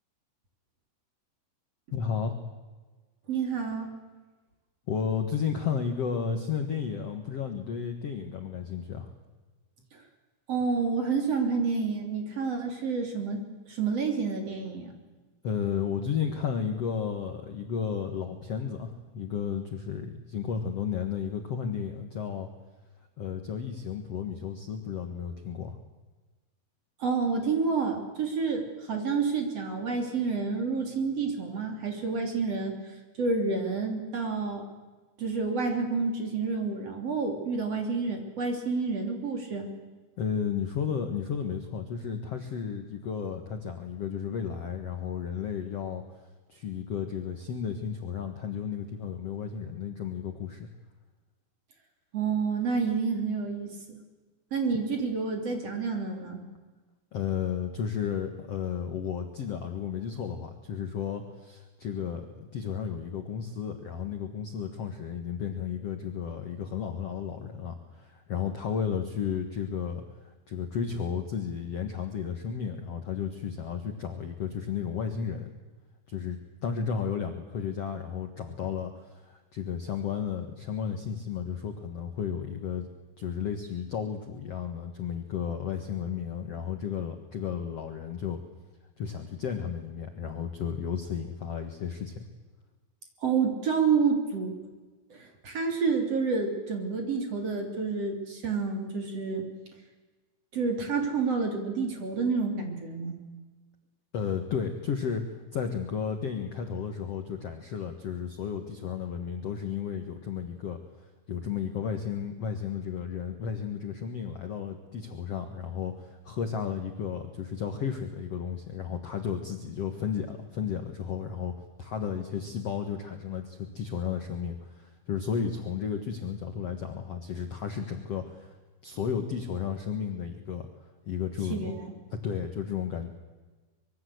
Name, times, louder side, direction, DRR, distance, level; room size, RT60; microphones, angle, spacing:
voice 1, 1.9-2.3 4.9-9.1 15.4-22.5 23.2-25.8 40.2-46.0 46.5-50.7 57.1-75.5 76.1-82.9 83.2-88.4 89.0-92.3 104.1-105.2 105.5-110.8 111.3-121.5 121.8-128.5 128.8-130.7 131.0-131.8 132.1-133.1, left 7 dB, 75° left, 6 dB, 1.4 m, -33 dB
voice 2, 3.3-3.9 9.9-10.0 10.5-13.4 13.7-14.9 27.0-32.8 33.2-34.7 35.2-39.7 52.1-54.0 54.5-56.4 93.2-94.6 95.1-99.5 100.5-103.2 131.5-131.9, right 4 dB, 35° right, 3 dB, 3.8 m, -29 dB
25.0 x 23.0 x 7.9 m, 1.3 s
omnidirectional pair, 5.3 m